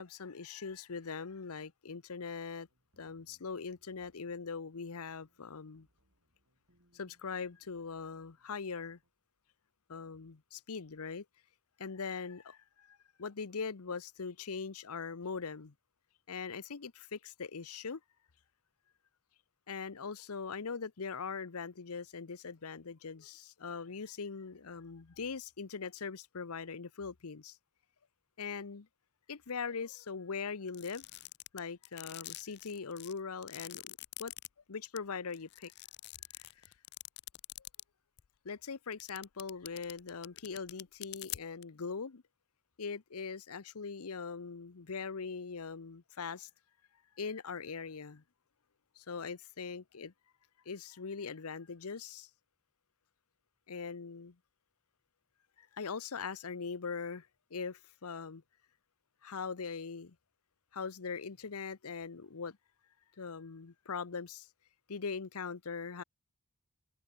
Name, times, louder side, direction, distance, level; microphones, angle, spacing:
voice 1, 0.0-2.7 3.0-5.9 6.9-9.0 9.9-11.2 11.8-15.7 16.3-18.0 19.7-27.6 28.4-28.9 29.3-31.1 31.5-34.3 34.7-35.7 36.6-36.7 38.4-42.2 42.8-46.5 47.2-48.2 49.0-50.1 50.7-52.3 53.7-54.4 55.6-58.4 59.2-60.2 60.7-62.6 63.2-64.5 64.9-66.0, left 5 dB, 85° left, 0.8 m, -41 dB
sound 1, 2.6-9.1, right 1 dB, 60° right, 6.4 m, -76 dB
sound 2, 30.7-34.5 35.0-35.1 35.3-37.8 38.2-38.3 38.9-41.6, left 18 dB, 50° left, 0.3 m, -45 dB
head